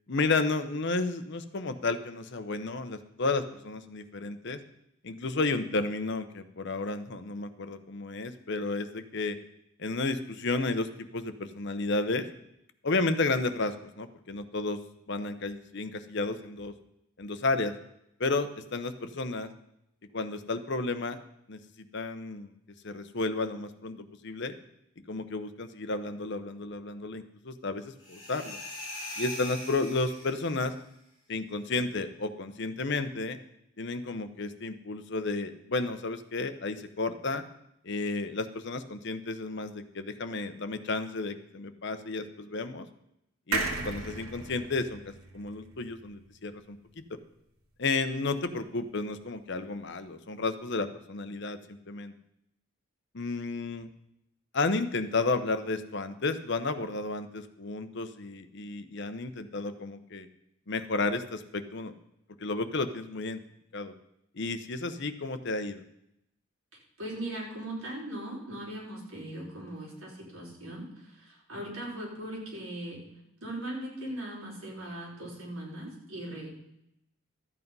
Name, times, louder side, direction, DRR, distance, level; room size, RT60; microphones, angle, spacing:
voice 1, 0.1-4.6 5.0-9.4 9.8-12.2 12.8-14.8 15.1-16.7 17.2-17.7 18.2-19.5 20.1-21.2 21.5-22.5 22.8-24.5 25.1-28.6 29.2-30.7 31.3-33.4 33.8-37.4 37.8-42.9 43.5-45.0 45.3-46.8 47.1-47.2 47.8-51.6 51.9-52.1 53.1-53.9 54.5-60.3 60.7-61.9 62.4-63.4 63.7-63.9 64.4-65.8, left 3 dB, 55° left, 10 dB, 0.8 m, -32 dB
sound 1, 28.0-30.7, left 1 dB, 15° left, 5.3 m, -41 dB
sound 2, 43.5-47.0 47.4-47.5 47.7-47.8, right 3 dB, 90° right, 1.7 m, -36 dB
voice 2, 67.0-73.0 73.4-76.5, right 1 dB, 70° right, -4 dB, 4.7 m, -39 dB
13.5 x 8.4 x 5.4 m, 0.79 s
head